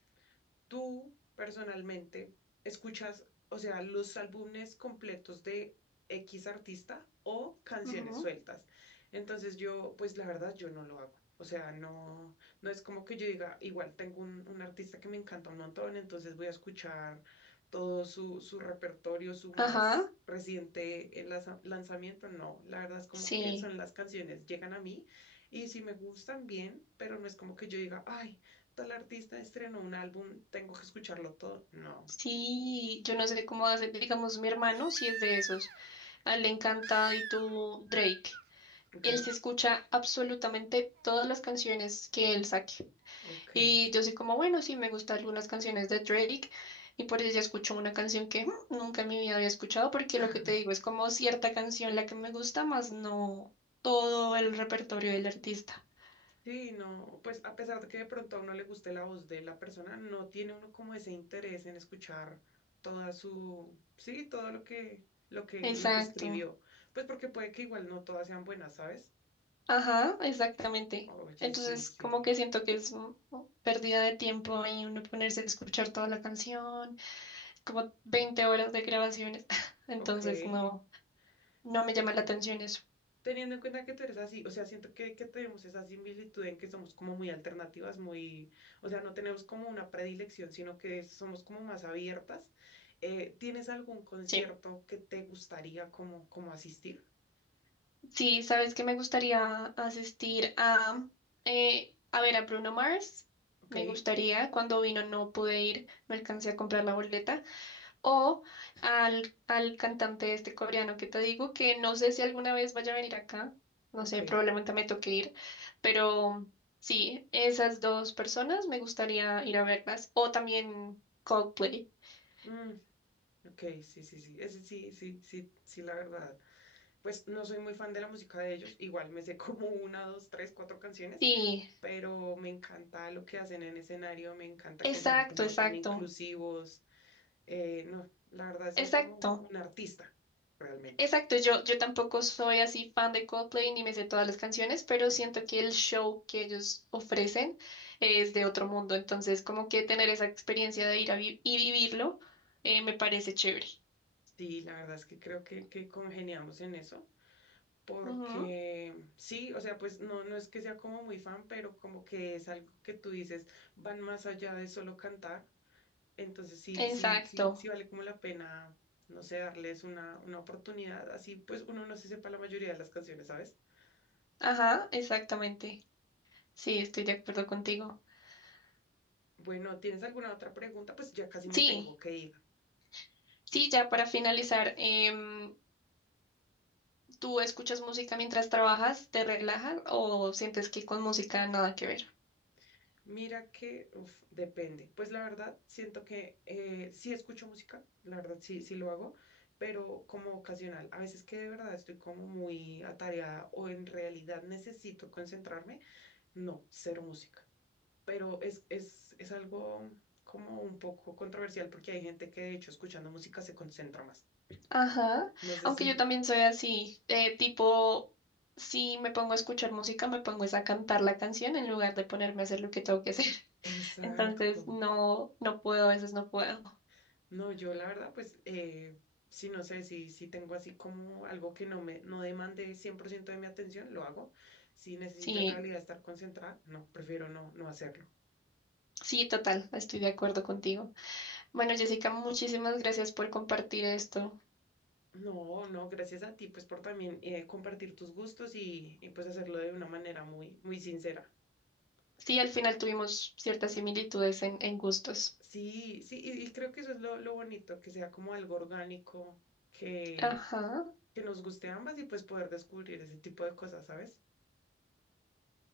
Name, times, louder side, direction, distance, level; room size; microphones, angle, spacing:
voice 1, 0.7-1.1 1.4-2.3 2.6-3.2 3.5-5.7 6.1-11.1 11.4-19.8 20.3-32.1 38.9-39.3 43.2-43.8 50.2-50.5 56.4-62.4 62.8-65.0 65.3-69.1 71.1-72.2 80.0-80.6 82.2-82.3 83.2-97.0 103.7-104.0 114.0-114.3 122.4-122.8 123.6-131.2 131.8-138.1 138.3-140.1 140.6-140.9 154.4-157.6 157.9-165.4 165.7-165.8 166.2-168.7 169.1-173.5 173.8-173.9 179.4-182.3 192.6-192.8 193.0-207.3 208.1-210.0 210.3-214.2 215.4-215.9 223.6-224.6 226.9-229.0 229.3-238.0 245.1-251.3 255.5-259.3 259.7-260.3 261.2-264.2, left 1 dB, 65° left, 0.7 m, -43 dB
voice 2, 7.8-8.2 19.6-20.1 23.1-23.6 32.2-38.8 39.0-53.4 53.8-56.1 65.6-66.4 69.7-71.1 71.4-80.8 81.6-82.8 94.3-94.4 98.1-101.1 101.5-101.9 102.1-103.1 103.7-113.5 113.9-116.5 116.8-120.9 121.3-122.5 131.2-131.7 134.8-136.0 138.8-139.4 141.0-152.3 152.6-153.7 158.0-158.5 166.7-167.6 174.4-175.8 176.6-177.9 178.3-178.5 181.5-181.8 182.9-183.1 183.5-185.5 187.2-192.1 214.7-218.0 218.6-226.6 235.3-235.6 239.0-244.3 252.3-255.3 260.2-260.8, left 2 dB, 20° left, 0.6 m, -32 dB
Crying sobbing, 31.8-31.9 34.5-35.9 36.8-37.6 37.9-38.4 39.0-39.4 41.0-41.1, right 6 dB, 60° right, 0.4 m, -42 dB
3.3 x 2.1 x 3.6 m
head